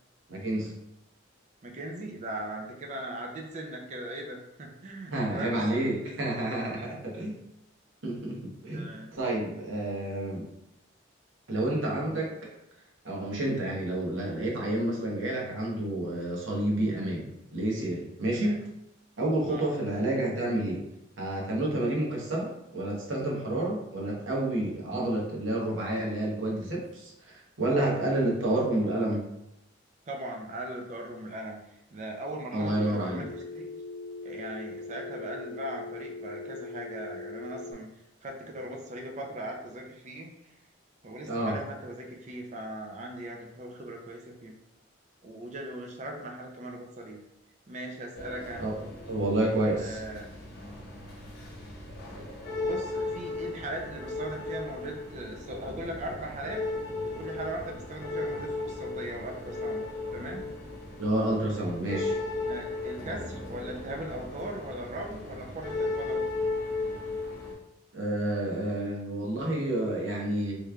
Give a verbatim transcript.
McKinsey. McKinsey ده انت كده عديت سنك كده، ايه ده؟ عيب عليك. تمام. طيب آه، لو انت عندك، او مش انت يعني، لو لقيت عيان مثلا جاي لك عنده آه، صليبي امامي ليه سيري ماشي، اول خطوه في اه. العلاج هتعمل ايه؟ هتعمله تمارين مكثفه، ولا هتستخدم حراره، ولا تقوي عضله اللي هي الرباعيه اللي هي الكوادريسبس، ولا هتقلل التورم والالم؟ طبعا اقلل التورم من الالم، ده اول مرحله الله في ينور عليك. الروماتيك ستيج. يعني ساعتها بقلل بقى عن طريق بقى كذا حاجه. يعني انا اصلا خدت كده رباط صليبي فتره قعدت اذاكر فيه، ولسه امبارح اه. حتى بذاكر فيه، فعندي يعني خبره كويسه فيه. وجد واشتركت مع حالات كمان رباط صليبي. ماشي هسألك انا. طب طب والله كويس. آه بص، في ايه الحالات اللي بستخدم فيها المولد الصوتية؟ هقول لك اربع حالات، كل حاله واحده بستخدم فيها المولد الصوتيه واحده صامت. تمام. اللي هو الالترا ساوند ماشي. آه، الكسر ولا التهاب الأوتار ولا الربط ولا قرحة القدم؟ آه آه والله آه، يعني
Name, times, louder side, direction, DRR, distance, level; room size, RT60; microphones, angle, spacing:
voice 1, 0.3-0.7 5.1-7.4 8.0-10.5 11.5-12.5 13.0-18.7 19.2-20.8 21.2-29.3 32.5-33.3 41.3-41.6 48.6-48.8 49.1-50.0 61.0-62.2 67.9-70.6, right 1 dB, 80° right, -3 dB, 0.9 m, -29 dB
voice 2, 1.6-5.8 6.3-6.9 8.7-9.1 18.4-18.6 19.5-19.7 30.1-31.6 31.9-33.7 34.2-37.9 38.2-40.3 41.0-44.6 45.2-47.2 47.7-48.7 49.7-50.3 52.1-52.3 52.6-56.6 57.0-59.8 60.1-60.5 62.5-66.2, right 1 dB, 40° right, 1 dB, 0.5 m, -39 dB
Telephone, 32.7-37.7, left 3 dB, 75° left, 0.5 m, -40 dB
sound 1, 48.1-67.5, left 3 dB, 55° left, 0.9 m, -36 dB
3.3 x 3.1 x 2.3 m, 0.82 s
head